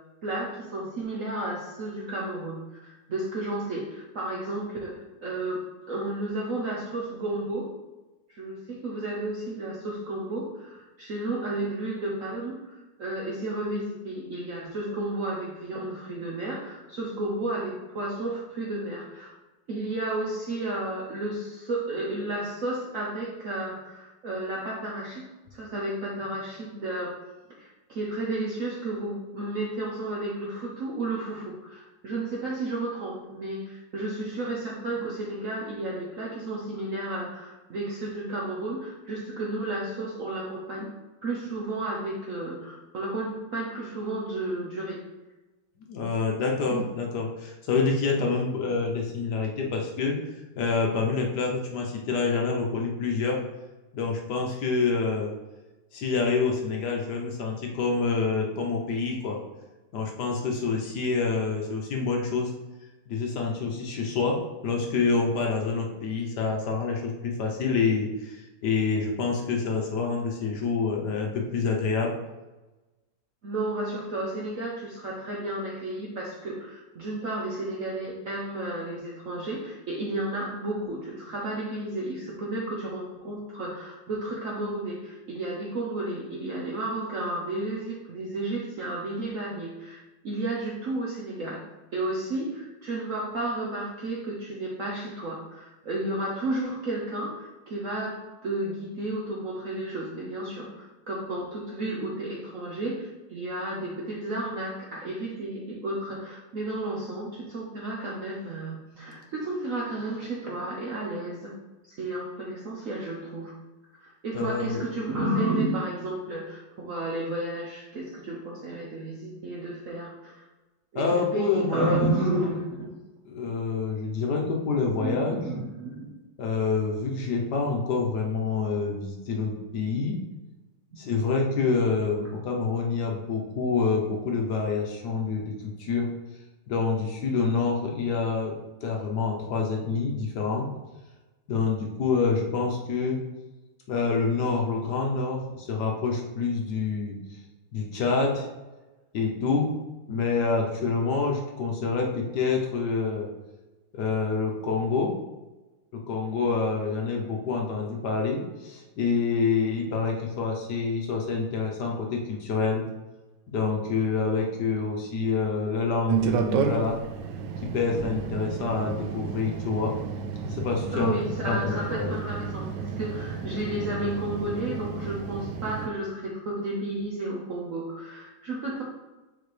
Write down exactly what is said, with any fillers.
plats qui sont similaires à ceux du Cameroun, de ce que j'en sais. Par exemple, euh, euh, nous avons la sauce gombo. Je sais que vous avez aussi la sauce gombo. Chez nous, avec l'huile de palme, euh, et c'est revisité. Il y a sauce gombo avec viande, fruits de mer, sauce gombo avec poisson, fruits de mer. Il y a aussi euh, le so- euh, la sauce avec euh, euh, la pâte d'arachide. Sauce avec pâte d'arachide euh, qui est très délicieuse que vous mettez ensemble avec le foutou ou le foufou. Je ne sais pas si je me trompe, mais je suis sûre et certain qu'au Sénégal, il y a des plats qui sont similaires euh, avec ceux du Cameroun, juste que nous, la sauce, on l'accompagne plus souvent avec, euh, on l'accompagne plus souvent du, du riz. Euh, d'accord, d'accord. Ça veut dire qu'il y a quand même euh, des similarités parce que euh, parmi les plats que tu m'as cités là, j'en ai reconnu plusieurs. Donc je pense que euh, si j'arrive au Sénégal, je vais me sentir comme, euh, comme au pays, quoi. Donc je pense que c'est aussi, euh, c'est aussi une bonne chose de se sentir aussi chez soi. Lorsque on part dans un autre pays, ça, ça rend les choses plus faciles et, et je pense que ça, ça va rendre le séjour euh, un peu plus agréable. Non, rassure-toi, au Sénégal, tu seras très bien accueilli parce que, d'une part, les Sénégalais aiment euh, les étrangers et il y en a beaucoup. Tu ne seras pas dépaysé. Il se peut même que tu rencontres d'autres Camerounais. Il y a des Congolais, il y a des Marocains, des, Égyp- des Égyptiens, des Libanais. Il y a du tout au Sénégal. Et aussi, tu ne vas pas remarquer que tu n'es pas chez toi. Euh, Il y aura toujours quelqu'un qui va te guider ou te montrer les choses. Mais bien sûr, comme dans toute ville où tu es étranger, il y a des petites arnaques à éviter et autres. Mais dans l'ensemble, tu te sentiras quand même, euh, tu te sentiras quand même chez toi et à l'aise. C'est un peu l'essentiel, je trouve. Et toi, qu'est-ce que Euh, tu me conseillerais, par exemple, pour euh, les voyages? Qu'est-ce que tu me conseillerais de visiter, de faire? Et quel euh, pour le pays, par exemple? voyage, euh, je dirais que pour le voyage, Euh, vu que j'ai pas encore vraiment euh, visité d'autres pays, c'est vrai que euh, au Cameroun, il y a beaucoup, euh, beaucoup de variations de, de culture. Donc, du sud au nord, il y a carrément trois ethnies différentes. Donc, du coup, euh, je pense que euh, le nord, le grand nord, se rapproche plus du, du Tchad et tout. Mais euh, actuellement, je te conseillerais peut-être euh, euh, le Congo. Le Congo, euh, j'en ai beaucoup entendu parler et il paraît qu'ils sont assez, ils sont assez intéressants côté culturel. Donc, euh, avec euh, aussi euh, la langue lingala qui peut être intéressant à découvrir, tu vois. Je sais pas si tu Ah as oui, ça, ça entendu peut être parler. intéressant parce que j'ai des amis congolais, donc je ne pense pas que je serai trop dépaysée au Congo. Je peux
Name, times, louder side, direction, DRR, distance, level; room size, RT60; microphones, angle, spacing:
voice 1, 0.2-4.9 5.2-5.6 5.9-7.7 8.3-19.3 19.7-27.1 27.6-40.9 41.2-45.0 46.7-46.8 73.4-91.6 91.9-98.2 98.4-111.5 111.8-113.5 114.0-120.5 120.9-122.9 124.7-126.1 170.9-178.8, right 2 dB, 55° right, -3 dB, 1.1 m, -32 dB
voice 2, 45.9-50.2 50.6-53.4 53.9-55.3 55.9-59.4 59.9-62.5 63.1-72.1 114.3-114.8 120.9-122.1 123.2-125.4 126.4-130.2 131.0-136.1 136.7-138.5 138.8-140.7 141.5-143.2 143.9-147.2 147.7-148.5 149.1-149.7 150.1-153.3 153.9-155.1 155.9-162.8 163.5-167.0 167.6-169.9 170.4-171.1 171.4-172.2, left 4 dB, 65° left, 0 dB, 1.4 m, -27 dB
sound 1, 166.1-175.9, right 6 dB, 75° right, 1.2 m, -31 dB
7.0 x 4.3 x 3.3 m, 1.1 s
omnidirectional pair, 2.0 m